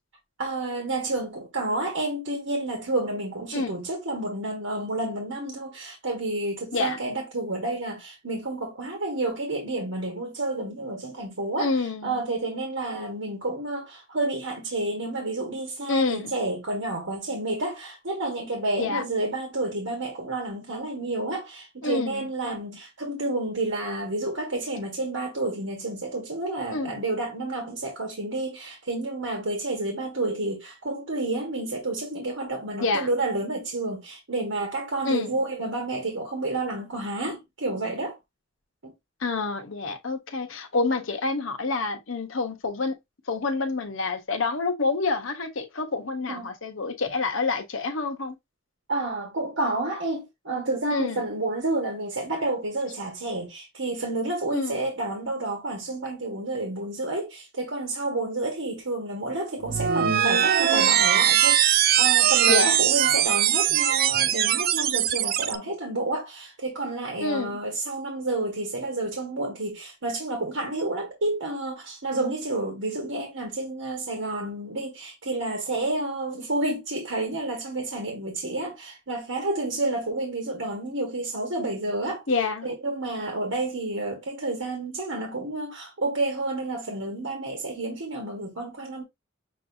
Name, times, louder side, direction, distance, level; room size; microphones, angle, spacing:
voice 1, 0.4-11.7 12.0-38.2 38.8-38.9 46.3-46.5 48.9-82.2 82.6-89.0, right 2 dB, 80° right, 1.5 m, -30 dB
voice 2, 3.5-3.8 6.7-7.0 11.6-12.2 15.9-16.3 18.8-19.0 21.8-22.3 26.7-27.0 32.8-33.1 35.0-35.3 39.2-43.0 43.3-48.3 50.9-51.3 54.5-54.8 62.5-62.8 67.2-67.6 82.3-82.7, left 3 dB, 75° left, 1.0 m, -27 dB
sound 1, 59.6-65.6, right 10 dB, 50° right, 0.4 m, -21 dB
6.6 x 2.7 x 2.6 m
head